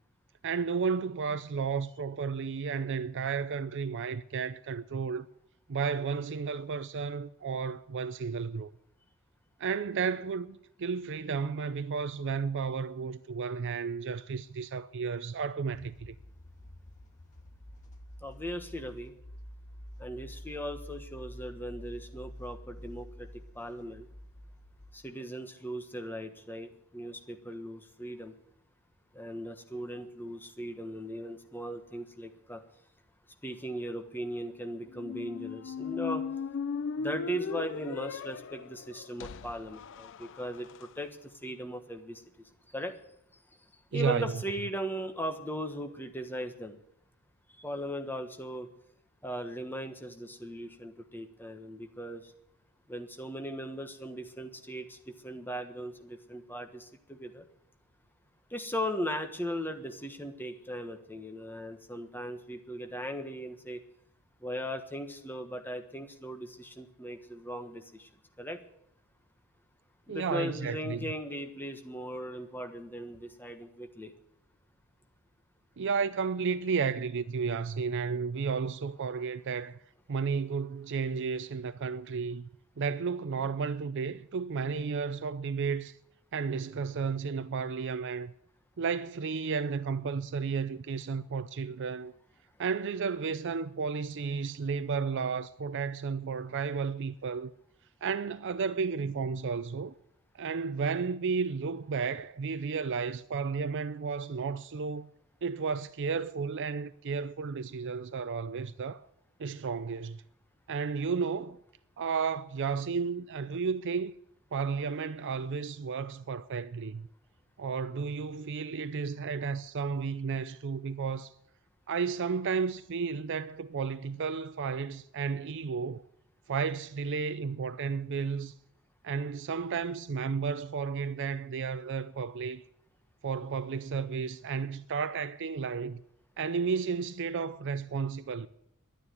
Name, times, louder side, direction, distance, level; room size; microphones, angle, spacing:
voice 1, 0.4-5.3 5.7-8.7 9.6-16.2 43.9-44.4 70.1-71.1 75.8-79.8 80.1-82.5 82.8-86.0 86.3-88.3 88.8-92.1 92.6-97.5 98.0-99.9 100.3-105.1 105.4-109.0 109.4-110.2 110.7-111.6 112.0-114.1 114.5-117.1 117.6-121.3 121.9-126.0 126.5-128.5 129.0-132.6 133.2-136.0 136.4-138.5, right 5 dB, 55° right, 0.5 m, -33 dB
chair lift, 15.7-24.9, equal, 35° left, 1.6 m, -48 dB
voice 2, 18.2-19.1 20.0-23.3 23.5-24.1 24.9-28.3 29.1-32.6 33.4-36.2 37.0-42.9 43.9-46.8 47.6-48.7 49.2-52.3 52.9-57.5 58.5-63.8 64.4-68.1 68.4-68.6 70.1-74.1, equal, 10° left, 1.3 m, -38 dB
Squeak, 34.9-40.9, left 6 dB, 55° left, 0.4 m, -37 dB
11.5 x 9.8 x 9.2 m
head